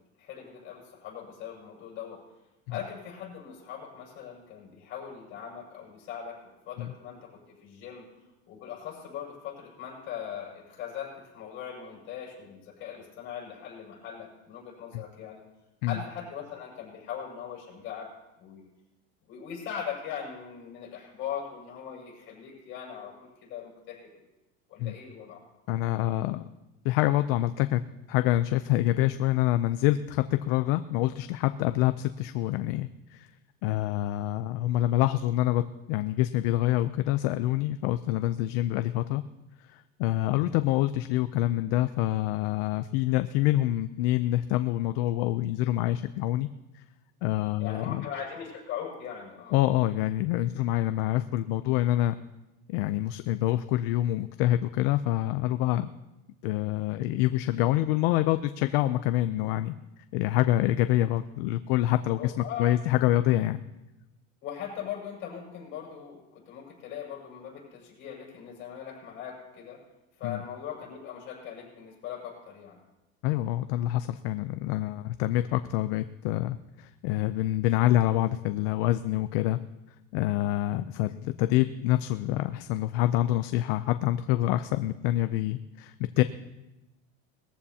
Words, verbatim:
حين كده تقابل صحابك بسبب الموضوع دوّة. هل إمم. كان في حد من أصحابك مثلًا كان بيحاول يدعمك أو يساعدك في فترة إمم. ما أنت كنت في الgym وبالأخص برضه في فترة ما أنت اتخذلت في موضوع الmontage والذكاء الاصطناعي اللي حل محلك من وجهة نظرك يعني، هل في إمم. حد مثلًا كان بيحاول إن هو يشجعك وي و ويساعدك يعني من من الإحباط وإن هو يخلّيك يعني على طول كده مجتهد والّا إمم. إيه الوضع؟ أنا في حاجة برضه عملتها كانت حاجة أنا شايفها إيجابية شوية، إن أنا لمّا نزلت خدت القرار ده ما قُلتش لحد قبلها بست شهور، يعني آآ هم لمّا لاحظوا إن أنا بت يعني جسمي بيتغيّر وكده سألوني، فقُلت أنا بانزل gym بقى لي فترة، آآ قالوا لي: "طب ما قُلتش ليه؟" وكلام من ده، ففي ن في منهم اتنين اهتموا بالموضوع وبقوا ينزلوا معايا يشجعوني، يعني هم آآ كانوا عايزين يشجعوك يعني، آه. آه، آه، يعني ينزلوا معايا لمّا عرفوا الموضوع إن أنا يعني مس باروح كل يوم ومجتهد وكده، فقالوا بقى آآ ييجوا يشجعوني وبالمرّة برضه يتشجعوا هم كمان، إنه يعني هي حاجة إيجابية برضه للكل حتى لو جسمك كويس، دي حاجة رياضية يعني. وحتى برضه أنت ممكن برضه كنت ممكن تلاقي برضه من باب التشجيع ليك إن زمايلك معاك وكده، إمم. فالموضوع كان يبقى مشجّع ليك بالنسبة لك أكتر يعني. أيوه آه، ده اللي حصل فعلًا، إن أنا اهتميت أكتر بقيت آآ بن بنعلّي على بعض في الوزن وكده، آآ فالتدريب نَفْسه بيبقى أحسن لو في حد عنده نصيحة، حد عنده خبرة أحسن من التانية بي من التا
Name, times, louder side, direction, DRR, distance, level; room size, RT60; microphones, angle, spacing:
voice 1, 0.2-2.2 2.7-8.0 8.5-15.4 15.9-18.1 18.4-18.6 19.3-23.1 23.5-24.3 24.7-25.4 47.6-49.6 62.2-62.7 64.4-69.8 70.2-72.8, left 8 dB, 35° left, -4 dB, 6.3 m, -40 dB
voice 2, 25.7-26.5 26.8-27.8 28.1-33.3 33.6-35.6 35.9-39.2 39.7-46.5 46.7-46.8 47.2-48.0 49.5-52.2 52.7-55.9 56.4-59.7 60.1-62.3 62.6-63.6 70.2-70.4 73.2-79.6 80.1-86.2, left 15 dB, 60° left, 11 dB, 0.5 m, -26 dB
20.5 x 14.0 x 2.8 m, 1.0 s
cardioid pair, 175°, 33 cm